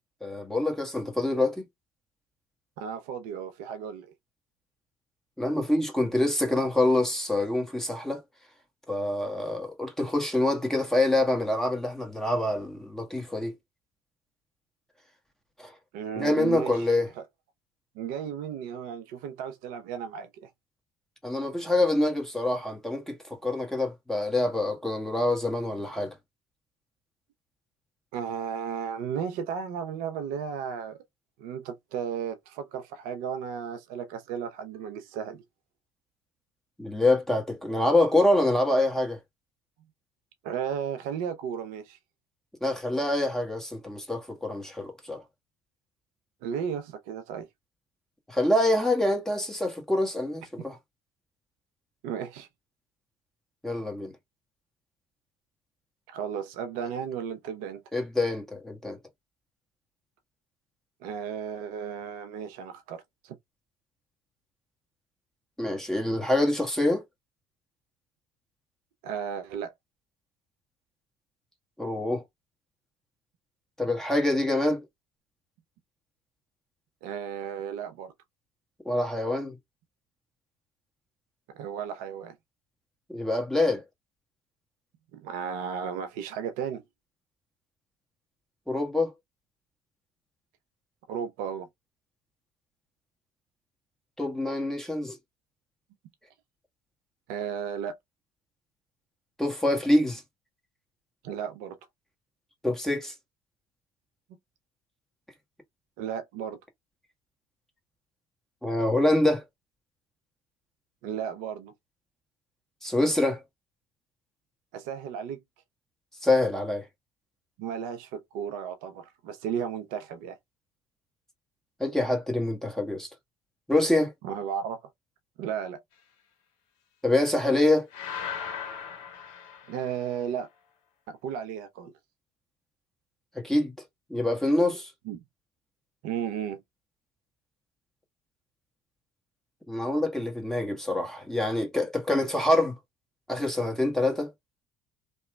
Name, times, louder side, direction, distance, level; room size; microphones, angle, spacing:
voice 1, 0.2-1.5 5.4-8.2 8.9-13.5 15.6-15.7 16.2-17.1 21.2-26.1 36.8-39.2 42.6-45.2 48.3-50.8 53.6-54.1 57.9-59.0 65.6-67.0 71.8-72.2 73.8-74.8 78.8-79.6 83.1-83.8 88.7-89.1 94.2-95.2 99.4-100.2 102.6-103.1 108.6-109.4 112.8-113.4 116.2-116.8 121.8-123.1 123.7-124.1 127.0-127.9 133.3-133.7 134.1-134.9 139.7-142.7 143.3-144.3, left 1 dB, 5° left, 1.1 m, -26 dB
voice 2, 2.8-4.1 15.9-16.8 17.2-17.3 18.0-20.5 28.1-31.0 31.4-35.4 40.4-42.0 46.4-47.5 52.0-52.5 56.1-57.8 61.0-63.4 69.0-69.7 77.0-78.1 81.6-82.3 85.1-86.8 91.1-91.7 97.3-98.0 101.2-101.8 106.0-106.6 111.0-111.7 114.7-115.4 117.6-120.4 124.2-124.8 125.4-125.8 129.7-130.5 131.1-131.9 135.1-135.2 136.0-136.6, right 8 dB, 65° right, 0.5 m, -34 dB
sound 1, 127.9-130.2, left 8 dB, 70° left, 0.7 m, -38 dB
2.9 x 2.2 x 2.2 m
hypercardioid pair, 60°, 16 cm